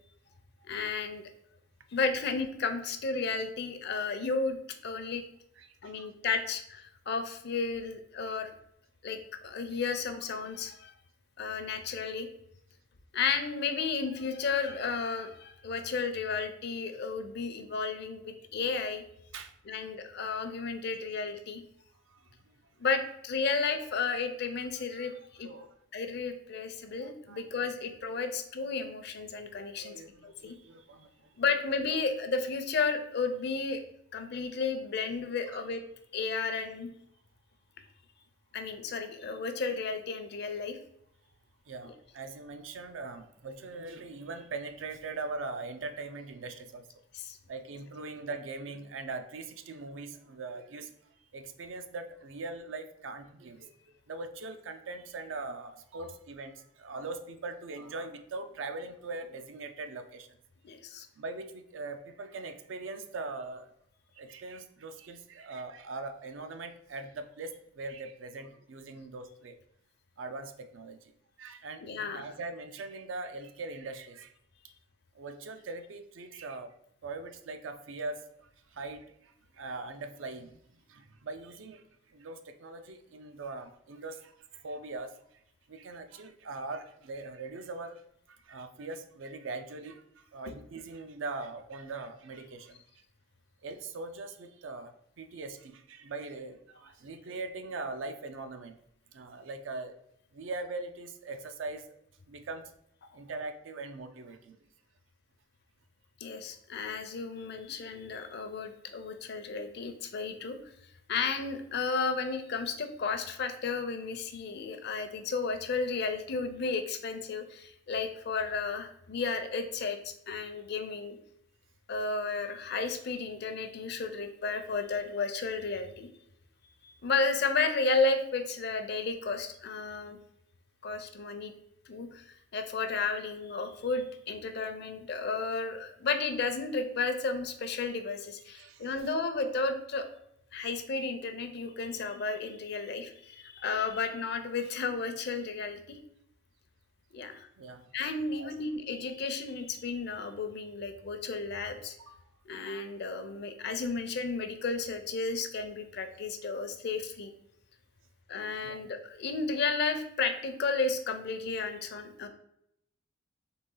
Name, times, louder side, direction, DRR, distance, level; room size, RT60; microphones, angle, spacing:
voice 1, 0.7-1.2 1.9-4.6 4.8-5.2 5.8-8.5 9.0-10.9 11.4-12.3 13.1-19.0 19.7-21.6 22.8-25.5 25.9-30.0 30.2-30.5 31.4-33.8 34.1-35.8 36.1-36.9 38.5-40.8 41.8-41.9 47.1-47.4 60.6-61.1 71.8-72.3 106.2-110.6 111.1-121.2 121.9-126.1 126.8-130.2 130.8-131.5 131.9-140.1 140.5-146.0 147.1-147.5 147.9-151.9 152.5-157.3 158.3-162.3, left 4 dB, 60° left, 8 dB, 0.5 m, -33 dB
voice 2, 5.6-6.1 8.2-8.3 19.3-19.6 22.1-22.4 24.9-25.7 26.5-26.6 27.0-27.4 29.5-31.3 35.5-35.6 41.7-46.9 47.5-50.9 51.3-60.4 61.2-63.7 64.2-69.6 70.2-71.1 71.4-74.3 75.1-76.7 77.0-85.1 85.7-88.0 88.3-92.8 93.6-98.8 99.1-99.9 100.3-101.9 102.3-102.7 103.1-104.7 138.5-138.9 147.6-147.9 148.4-148.5 152.0-152.2 158.6-158.8, right 3 dB, 80° right, 8 dB, 0.5 m, -41 dB
4.0 x 3.1 x 3.7 m, 0.75 s
head